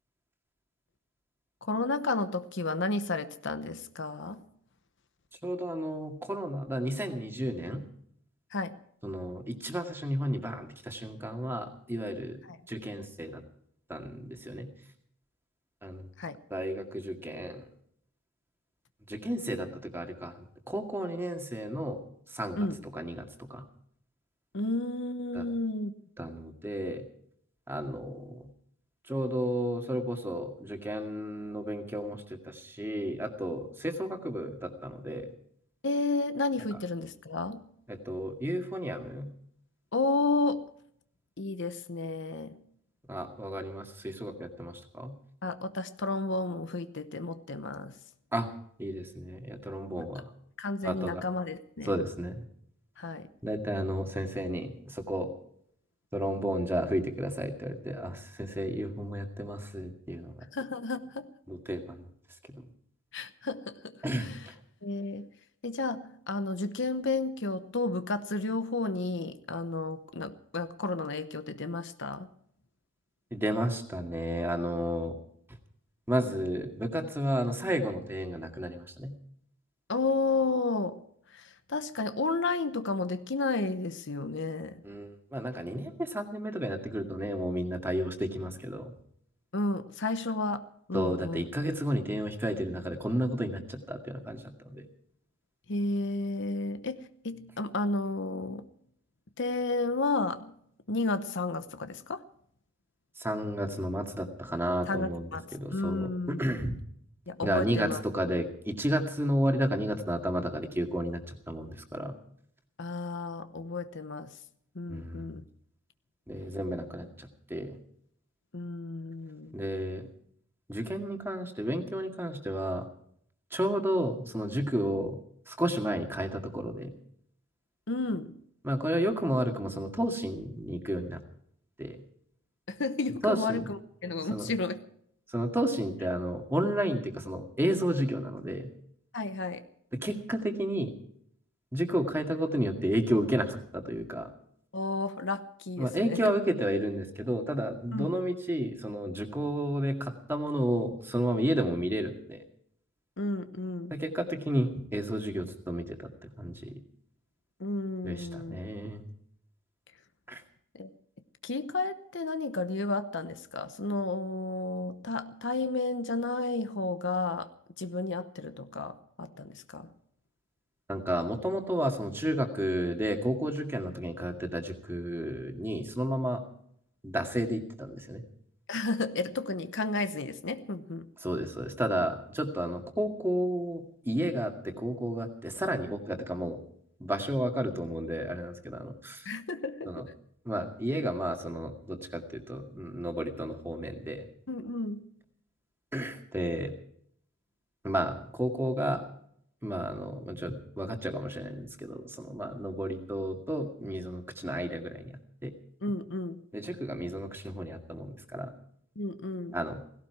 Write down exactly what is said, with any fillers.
コロナ禍の時は何されてたんですか？ちょうどあのコロナ、だにせんにじゅうねん、はい。その一番最初日本にバーンって来た瞬間は、いわゆるはい。受験生だったんですよね。あのはい。大学受験、受験生だったというかあれか、高校にねん生の3うん。月とかにがつとかうだっーん。たので、あの、ちょうどそれこそ受験の勉強もしてたし、あと吹奏楽部だったので、えー、何なんか、吹いてるんですか？えっと、ユーフォニアム、おー、いいですね。あ、わかります。吹奏楽やってましたか？あ、私トロンボーンも吹いてて持ってます。あ、いいですね。いや、トロンボーンは完全にパートが。仲間ですそうでね。すね。はい。大体あの先生にそこ、トロンボーンじゃあ吹いてくださいって言われて、あ、先生、ユーフォンもやってますっていうのがの定番なんですけど。えーえ、じゃあ、あの受験勉強と部活両方にあのななんかコロナの影響って出ました？出ましたね。あの、まず部活はあの最後の定員がなくなりましたね。おー、確かにオンラインとかもできないですよね。うん、まあなんかにねんめ、さんねんめとかになってくるとね、もうみんな対応していきますけど、うん、最初は。うそう、だって1んうん。ヶ月後に定員を控えてる中でこんなことになっちゃったっていうような感じだったので。へえ、え、いあ、あのー、庭園はにがつさんがつとかですか？ さんがつの末だったかなと さん 思うんですけ月末。ど、うそう。ん。いや、が2覚えてます。月とかで、いちがつの終わりだかにがつの頭だかで休校になっちゃったもんですから、ああ、覚えてます。ううん。んで、全部なくなっちゃって、うん。うん。で、受験に関して、勉強に関しては、ちょうどその塾を少し前に変えたところで、うん。まあこれは良くも悪くもその東進に行くようになって、良くも悪くもっ東進、ていうのがその、面白い。その東進ってあの、オンラインっていうかその映像授業なので、はいはい。で結果的に塾を変えたことによって影響を受けなかったというか、おー、ラッキーでまあ、影響はすね。受けてはいるんですけど、ただ、どのうん。道、その受講で買ったものをそのまま家でも見れるんで、うんうん結果的に映像授業ずっと見てたって感じうでしたん。ね。え、切り替えって何か理由があったんですか？その、た、対面じゃない方が自分に合ってるとかあったんですか？なんか、もともとはその中学で高校受験の時に通ってた塾にそのまま惰性で行ってたんですよね。え、特に考えずにですね。うんうん。そうです、そうです。ただ、ちょっとあの、高校、家があって高校があって、さらに奥がってかもう場所わかると思うんで、あれなんですけど、あの、その、まあ、家がまあ、その、どっちかっていうと、うん登戸の方面で、うんうん。で、まあ、高校が、まあ、あの、まあちょっと分かっちゃうかもしれないんですけど、その、まあ、登戸と溝の口の間ぐらいにあって、うんうん。で、塾が溝の口の方にあったもんですから、うんうん。あの、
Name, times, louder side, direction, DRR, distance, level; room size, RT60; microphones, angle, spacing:
voice 1, 1.6-4.5 8.5-8.8 12.4-12.6 16.2-16.4 22.6-22.8 24.5-25.9 35.8-37.7 39.9-40.7 41.4-42.6 45.4-48.0 50.0-50.1 50.6-51.9 53.0-53.3 60.5-61.3 63.1-64.5 64.8-65.3 65.6-72.3 79.9-81.0 81.3-84.8 89.5-91.5 95.7-98.7 99.4-100.6 100.9-102.2 104.9-106.7 107.3-108.0 112.8-114.4 114.7-115.4 118.5-119.5 127.9-128.4 132.7-134.8 139.1-139.7 144.7-146.2 147.9-148.1 153.2-153.9 157.6-158.6 160.7-160.9 161.4-167.5 167.8-169.9 178.7-181.1 189.2-190.0 194.5-195.1 205.8-206.4 209.0-209.6, left 3 dB, 60° left, 11 dB, 1.0 m, -32 dB
voice 2, 5.4-7.8 9.0-12.4 12.7-13.4 13.9-14.7 15.8-16.0 16.5-17.7 19.1-22.0 22.3-22.6 22.9-23.6 25.3-25.5 26.2-27.0 27.7-28.5 29.1-35.3 37.9-39.3 43.1-45.1 48.3-48.5 48.8-50.3 50.8-51.2 51.9-52.4 53.4-55.3 56.1-60.5 61.5-62.0 62.6-62.7 64.0-64.5 73.3-75.1 76.1-79.1 84.8-88.9 90.9-94.9 103.2-106.8 107.4-112.1 114.9-115.3 116.3-117.8 119.5-120.1 120.7-122.9 123.5-125.2 125.5-126.9 128.6-131.2 131.8-132.0 133.2-133.6 134.3-134.5 135.3-138.7 139.9-140.9 141.7-144.3 145.8-152.4 153.9-156.0 156.4-156.8 158.0-159.0 160.3-160.4 170.9-176.4 177.0-178.2 181.2-186.6 187.0-189.3 189.9-190.0 190.5-194.2 195.9-196.7 197.8-199.0 199.6-205.5 206.5-208.5 209.5-209.8, equal, 10° right, 4 dB, 2.1 m, -32 dB
17.5 x 17.0 x 4.8 m, 0.67 s
head